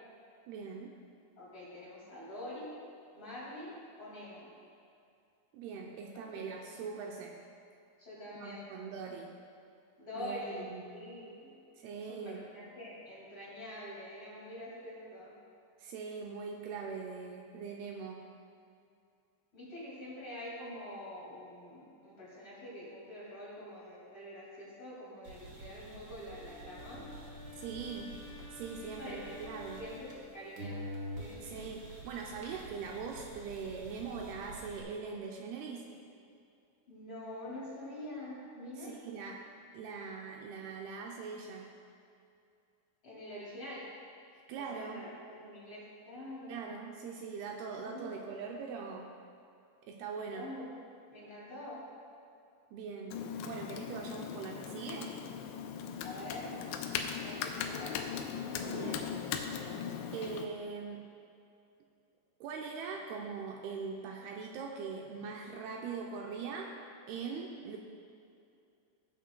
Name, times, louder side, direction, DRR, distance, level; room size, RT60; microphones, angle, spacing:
voice 1, 0.5-0.9 5.5-7.4 8.3-9.3 10.1-11.0 11.8-12.4 15.8-18.2 27.6-28.2 28.5-29.8 31.4-35.9 38.8-39.4 39.7-41.7 44.5-45.0 46.5-49.1 49.9-50.5 52.7-55.1 58.6-59.1 60.1-61.0 62.4-66.7 67.1-67.8, right 5 dB, 85° right, 0 dB, 2.4 m, -42 dB
voice 2, 1.4-2.7 3.1-4.5 6.1-6.4 8.0-8.7 10.0-11.5 12.1-15.3 19.5-27.0 29.0-29.3 29.8-30.8 31.2-31.4 36.9-38.9 43.0-43.8 44.6-46.7 47.8-48.1 50.3-50.7 51.1-51.8 55.9-56.5 57.2-57.9, left 1 dB, 35° left, -8 dB, 2.8 m, -45 dB
sound 1, 25.2-30.3 30.6-34.8, right 1 dB, 65° right, 1.2 m, -47 dB
Wind instrument woodwind instrument, 26.3-30.8, left 3 dB, 70° left, 3.4 m, -53 dB
Computer keyboard, 53.1-60.5, left 7 dB, 85° left, 2.8 m, -39 dB
17.5 x 8.1 x 2.3 m, 2.5 s
omnidirectional pair, 4.8 m